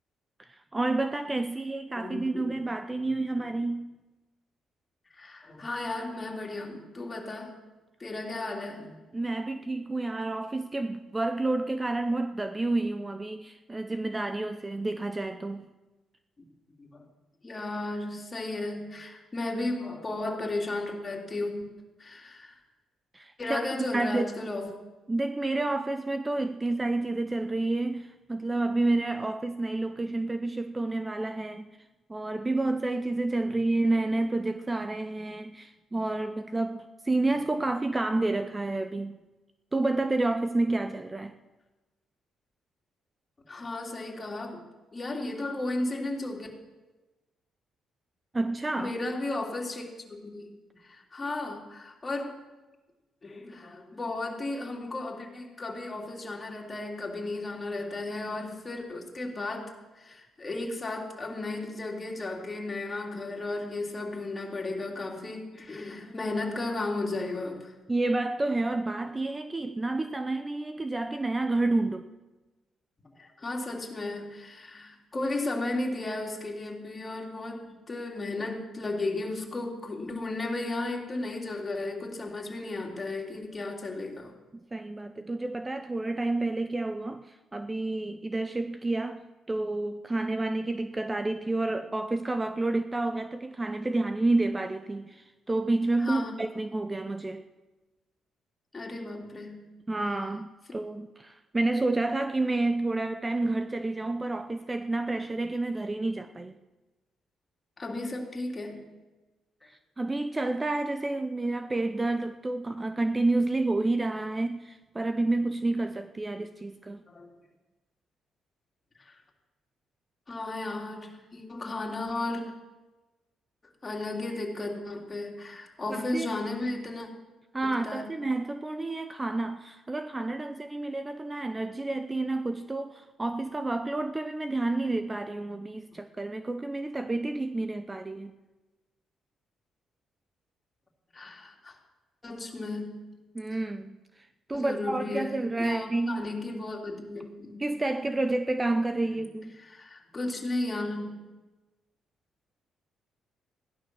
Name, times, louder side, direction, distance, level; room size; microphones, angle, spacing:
voice 1, 0.5-3.9 9.1-15.7 23.1-23.6 23.9-24.3 25.1-31.7 32.1-39.2 39.7-41.3 48.3-48.9 67.9-72.1 84.7-97.5 99.9-106.6 109.7-117.0 125.9-126.3 127.5-138.3 143.3-146.2 147.6-149.5, right 2 dB, 20° right, 0.6 m, -29 dB
voice 2, 1.9-2.6 3.0-3.1 5.1-7.6 8.0-9.0 16.8-17.0 17.4-21.6 22.0-22.6 23.4-24.7 33.5-33.6 43.5-44.6 44.9-46.5 48.8-50.5 50.8-52.4 53.2-59.7 59.9-67.7 73.1-84.3 96.0-96.3 98.7-99.6 107.8-108.8 117.1-117.3 119.0-119.2 120.3-122.5 123.8-127.1 127.6-128.1 141.1-141.8 142.2-143.0 144.5-147.6 148.0-148.1 149.6-151.2, left 2 dB, 25° left, 3.2 m, -34 dB
16.0 x 11.0 x 6.3 m
cardioid pair, 90°, 0 cm